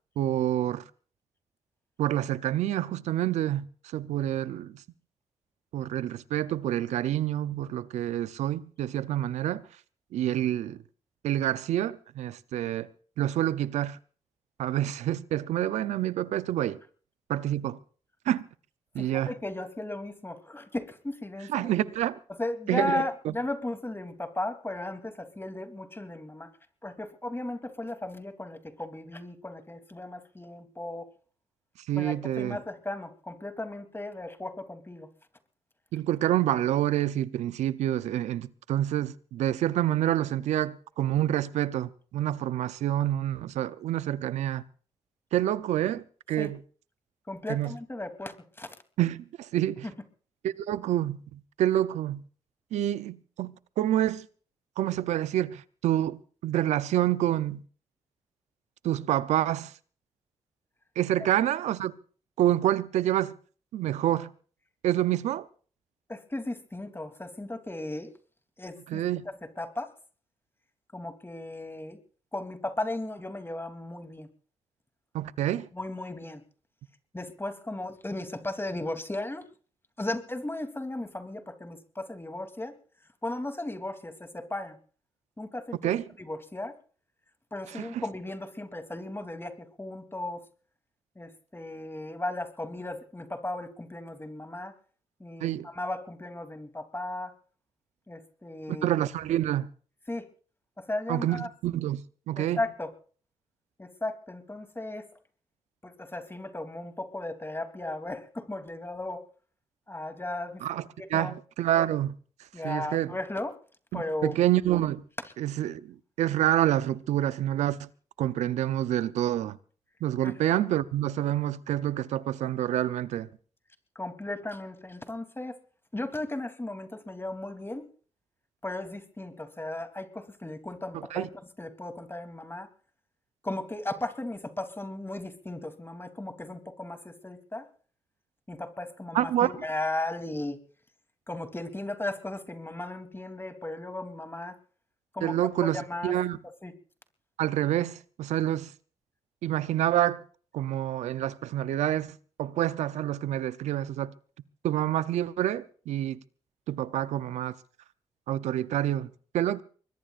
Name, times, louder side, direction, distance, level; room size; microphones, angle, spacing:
voice 1, 0.2-0.8 2.0-3.7 3.9-4.8 5.7-9.7 10.1-10.8 11.2-12.9 13.2-14.0 14.6-16.8 17.3-17.8 18.3-18.4 18.9-19.3 21.5-22.2 22.7-23.0 31.9-32.6 35.9-44.6 45.3-46.6 47.5-47.7 49.0-49.9 50.4-52.2 52.7-54.3 54.8-57.6 58.8-59.7 61.0-62.0 62.4-63.4 63.7-64.3 64.8-65.5 68.9-69.2 75.1-75.7 85.8-86.0 87.7-88.0 95.4-95.7 98.7-99.7 101.1-102.6 110.6-110.8 111.1-112.1 112.6-113.1 113.9-115.0 115.4-117.9 118.2-119.6 120.0-123.3 131.1-131.3 139.1-139.5 145.2-146.4 147.4-148.7 149.4-150.2 150.5-154.1 154.6-156.2 156.7-157.5 158.3-159.1 159.3-159.6, right 12 dB, 90° right, 0.7 m, -27 dB
voice 2, 19.0-21.7 22.4-26.5 26.8-31.1 32.0-35.1 46.4-46.5 47.3-48.8 49.8-49.9 66.1-68.1 68.6-69.9 70.9-72.0 72.3-74.3 75.7-76.4 77.1-79.4 80.0-82.8 83.2-84.8 85.4-86.8 87.5-90.4 91.1-94.7 95.2-97.3 98.1-99.0 100.1-100.3 100.8-101.5 102.4-102.9 103.8-105.1 105.8-109.2 109.9-111.3 112.5-113.6 113.9-114.4 120.2-120.3 123.9-125.6 125.9-127.9 128.6-131.3 131.6-132.7 133.4-137.7 138.5-140.6 141.3-144.6 145.1-146.1 146.6-146.7, left 2 dB, 20° left, 3.1 m, -36 dB
24.5 x 21.5 x 2.5 m
supercardioid pair, 45°, 11 cm